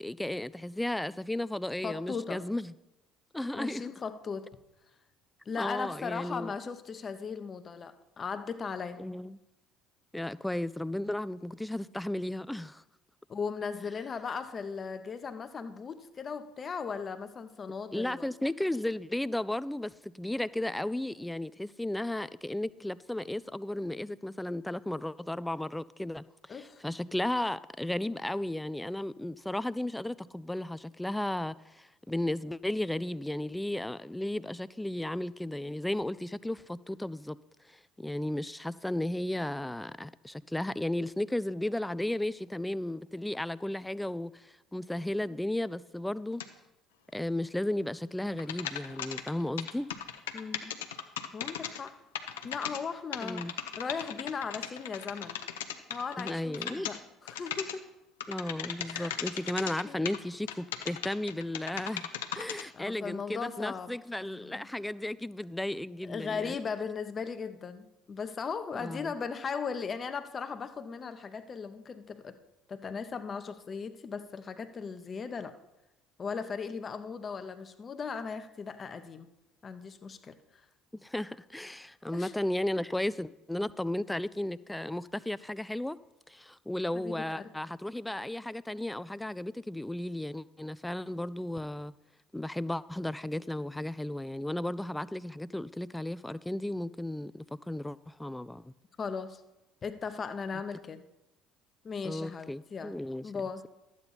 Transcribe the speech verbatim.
ك تحسّيها سفينة فضائية مش فطوطة. جزمة. أيوه. مشيت فطوطة. لأ أنا آه، بصراحة ما يعني شُفتش هذه الموضة لأ، عدِّت عليّا. إمم. لأ كويس، ربنا رحمِك ما كنتيش هتستحمليها. ومنزّلينها بقى في الجزم مثلًا boots كده وبتاع والّا مثلًا لأ، صنادل في والّا الsneakers البيضا برضه بس كبيرة كده أوي، يعني تحسّي إنها كإنِّك لابسة مقاس أكبر من مقاسِك مثلًا تلات مرّات، أربع مرّات كده، أُف! فشكلها غريب أوي، يعني أنا م بصراحة دي مش قادرة أتقبّلها، شكلها بالنسبة لي غريب، يعني ليه ليه يبقى شكلي عامل كده؟ يعني زي ما قُلتِ شكله فطوطة بالضبط، يعني مش حاسة إن هي شكلها يعني الsneakers البيضا العادية ماشي تمام، بتليق على كل حاجة و ومسهّلة الدنيا، بس برضه آآ مش لازم يبقى شكلها غريب يعني، فاهمة قصدي؟ إمم. عندِك حق. لأ هو إحنا إمم. رايح بينا على فين يا زمن؟ أهو نعيش ونشوف أيوه. بقى. آه بالضبط، أنتِ كمان أنا عارفة إن أنتِ شيك وبتهتمي بال آه، elegant كده فالموضوع في نَفْسِك، صعب. فالحاجات دي أكيد بتضايقِك جدًا يعني. غريبة بالنسبة لي جدًا، بس أهو أدينا آه. بنحاول يعني أنا بصراحة باخُد منها الحاجات اللي ممكن تبقى تتناسب مع شخصيتي، بس الحاجات الزيادة لأ، ولا فارق لي بقى موضة والّا مش موضة، أنا يا أختي دَقّة قديمة، ما عنديش مشكلة. عامةً يعني أنا كويس إن أنا اتطمنت عليكِ إنِّك مختفية في حاجة حلوة، ولو حبيبة قلبي. هتروحي بقى أي حاجة تانية أو حاجة عجبتِك ابقي قولي لي يعني، أنا فعلًا برضه باحب أحضر حاجات لو حاجة حلوة يعني، وأنا برضه هابعت لِك الحاجات اللي قُلت لِك عليها في أركان دي وممكن نفكّر نروحها مع بعض. خلاص، اتفقنا نعمل اتفقنا. كده. ماشي يا أوكي، حبيبتي، يالّا ماشي يا باي. حبيبتي.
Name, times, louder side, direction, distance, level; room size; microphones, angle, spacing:
voice 1, 0.0-2.7 3.3-3.8 5.6-6.5 9.0-9.4 10.1-12.8 17.9-37.4 37.7-46.4 47.1-49.9 53.2-53.5 56.2-56.9 58.3-66.6 68.7-69.1 80.9-86.0 86.3-91.9 92.3-98.7 102.0-103.3, left 1 dB, 5° left, 0.3 m, -34 dB
voice 2, 1.8-2.4 3.5-4.5 5.5-9.0 13.3-18.3 26.5-26.8 50.3-50.6 51.3-52.0 52.4-53.5 53.8-55.4 55.9-57.8 58.9-59.2 59.8-60.1 62.7-63.9 64.2-64.7 66.0-72.4 72.7-75.5 76.2-79.3 79.6-80.6 82.1-82.3 86.9-87.5 99.0-99.4 99.8-101.0 101.8-102.9 103.2-103.6, left 5 dB, 35° left, 0.8 m, -37 dB
sound 1, 46.4-46.5 48.4-51.9 52.1-52.8 53.1-57.0 57.3-57.8 58.2-60.2 60.5-62.6, left 10 dB, 85° left, 0.6 m, -37 dB
11.5 x 8.6 x 4.1 m
hypercardioid pair, 65°, 0 cm